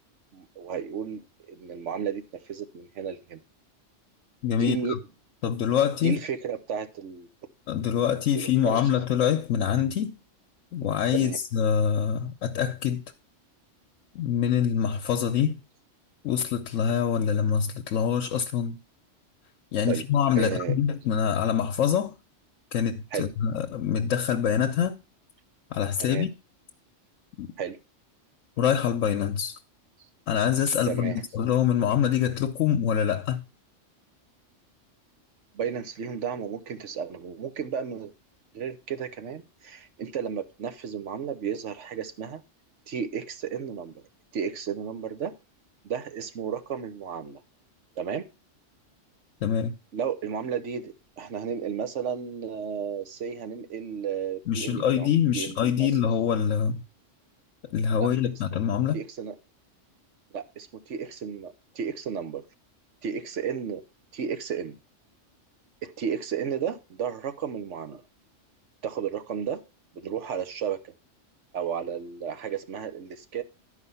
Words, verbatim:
وهيقول ان المعامله دي اتنفذت من هنا لهنا. دي جميل. طب دي دلوقتي، الفكره بتاعت ال... دلوقتي في معاملة التاريخ. طلعت من عندي، تمام. وعايز آه، أتأكد من المحفظة دي وصلت لها ولا لما وصلت لهاش أصلا. يعني في طيب معاملة آه اتعملت من على محفظة كانت حلو. آه، متدخل بياناتها على تمام. حسابي حلو. ورايحة الباينانس. أنا عايز أسأل تمام. باينانس، أقول لهم المعاملة دي جات لكم ولا لأ؟ باينانس ليهم دعم وممكن تسالهم، وممكن بقى من غير كده كمان. انت لما بتنفذ المعامله بيظهر حاجه اسمها تي اكس ان نمبر. تي اكس ان نمبر ده ده اسمه رقم المعامله. تمام. تمام. لو المعامله دي احنا هننقل مثلا سي هننقل بي مش ال الاي بي اهو، دي بي مش ال الاي بي دي اللي مثلا. هو ال- لا الهوية بتاعت اسمه تي المعاملة؟ اكس. لا اسمه تي اكس. تي اكس نمبر. تي اكس ان. تي اكس ان. التي اكس ان ده ده رقم المعامله. تاخد الرقم ده، بنروح على الشبكه او على ال- حاجه اسمها السكان.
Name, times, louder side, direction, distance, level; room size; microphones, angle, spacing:
voice 1, 0.3-3.4 4.6-4.9 6.0-7.3 8.3-8.8 11.1-11.4 19.9-20.0 20.4-20.7 23.1-23.3 26.0-26.3 27.6-27.8 30.9-31.2 35.5-38.1 38.5-42.4 42.9-44.0 44.3-45.3 45.8-47.4 48.0-48.3 49.9-55.9 58.0-58.4 58.9-59.3 60.3-62.4 63.0-63.8 64.1-64.8 65.8-68.0 68.8-69.6 69.9-70.9 71.5-73.4, right 7 dB, 70° right, 1.2 m, -33 dB
voice 2, 4.4-4.8 5.4-6.2 7.7-10.2 10.7-13.0 14.1-15.6 16.2-18.8 19.7-22.1 22.7-25.0 25.7-26.3 27.4-27.5 28.6-29.6 30.3-33.4 49.4-49.7 54.5-56.8 57.7-59.0, left 8 dB, 85° left, 1.0 m, -25 dB
11.0 x 4.8 x 5.5 m
omnidirectional pair, 1.3 m